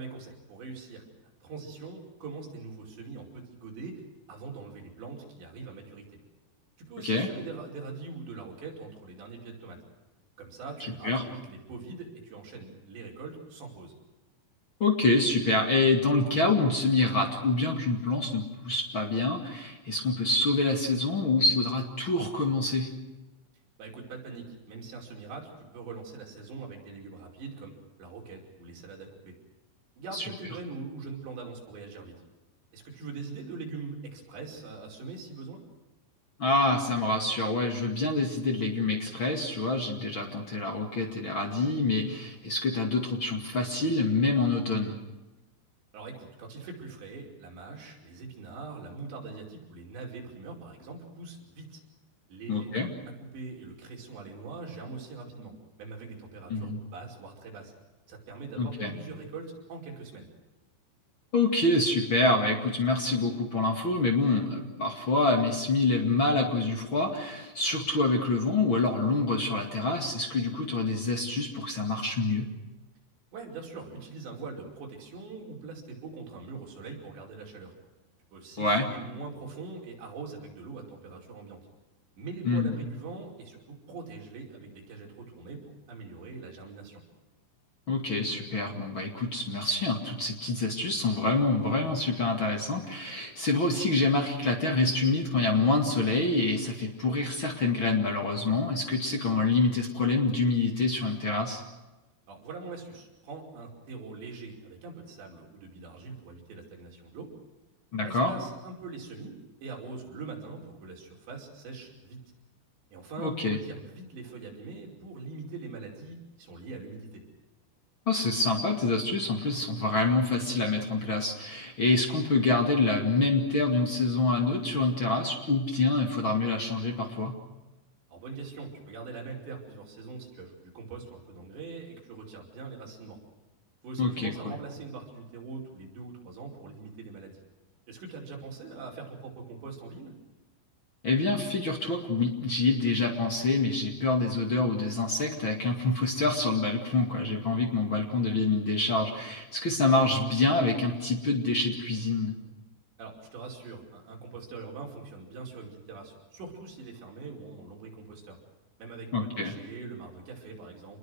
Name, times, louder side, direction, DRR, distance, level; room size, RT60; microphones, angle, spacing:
voice 1, 0.0-4.0 4.3-6.2 6.8-9.8 10.4-14.0 23.8-27.7 28.0-29.4 30.0-32.2 32.7-35.6 45.9-51.8 52.3-57.7 58.1-60.3 73.3-77.7 78.3-81.6 82.2-87.0 102.3-107.3 108.0-112.2 112.9-117.2 128.1-133.2 133.8-137.4 137.9-140.1 153.0-158.4 158.8-161.0, right 4 dB, 60° right, -1 dB, 7.3 m, -42 dB
voice 2, 14.8-22.9 30.1-30.3 36.4-45.0 52.5-52.9 56.5-56.8 58.6-58.9 61.3-72.5 78.6-78.9 82.4-82.7 87.9-101.6 107.9-108.3 113.2-113.6 118.1-127.3 134.0-134.5 141.0-152.3 159.1-159.5, left 3 dB, 40° left, 3 dB, 1.8 m, -26 dB
28.0 x 21.5 x 6.5 m, 1.1 s
omnidirectional pair, 5.9 m